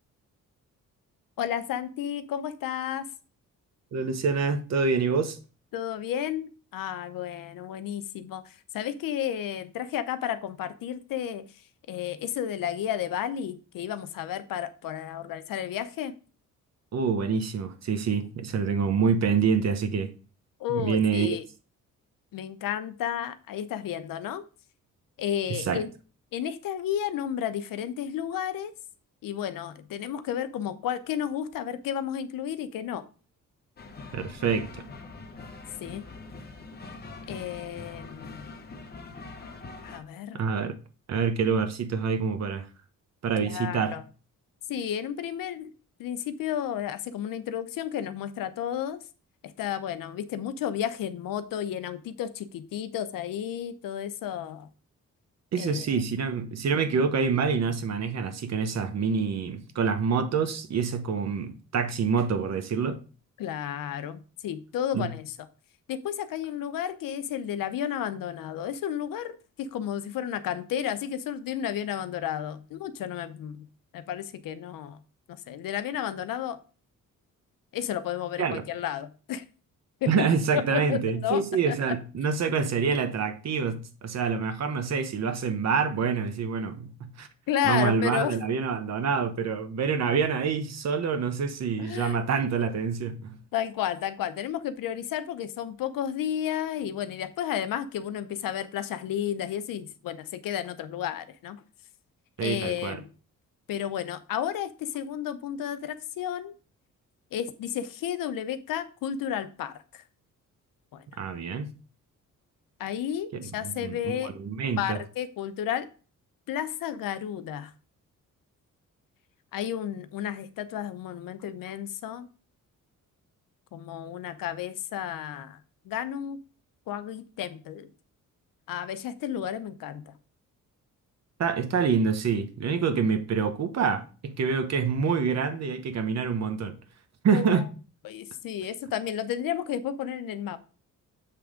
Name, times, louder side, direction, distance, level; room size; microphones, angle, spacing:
voice 1, 1.4-3.1 5.7-11.4 11.9-16.1 20.6-21.4 22.3-24.4 25.2-25.9 26.3-28.7 29.2-33.1 35.8-36.0 37.3-38.5 39.8-40.4 43.4-44.0 44.7-45.7 46.0-49.0 49.4-54.7 55.6-56.0 63.4-65.3 65.9-73.7 73.9-75.0 75.3-76.6 77.7-79.4 80.0-80.3 80.5-82.0 87.5-88.4 91.8-92.5 93.5-101.6 102.4-103.0 103.7-106.5 107.3-110.0 110.9-111.0 112.8-114.3 114.8-115.9 116.5-117.7 119.5-122.3 123.7-125.6 125.8-126.4 126.9-127.9 128.7-130.2 137.3-137.6 138.0-140.6, left 10 dB, 90° left, 0.7 m, -32 dB
voice 2, 3.9-5.4 16.9-20.1 20.7-21.4 25.5-25.8 34.1-34.8 40.3-40.7 41.1-42.7 43.2-44.0 55.5-63.0 64.9-65.1 78.4-78.6 80.1-87.3 87.6-93.4 102.4-103.0 111.2-111.7 113.6-115.0 131.4-136.8 137.2-137.6, right 5 dB, 55° right, 1.0 m, -26 dB
sound 1, 33.8-40.0, left 3 dB, 30° left, 1.0 m, -43 dB
7.7 x 3.4 x 4.9 m
cardioid pair, 135°, 33 cm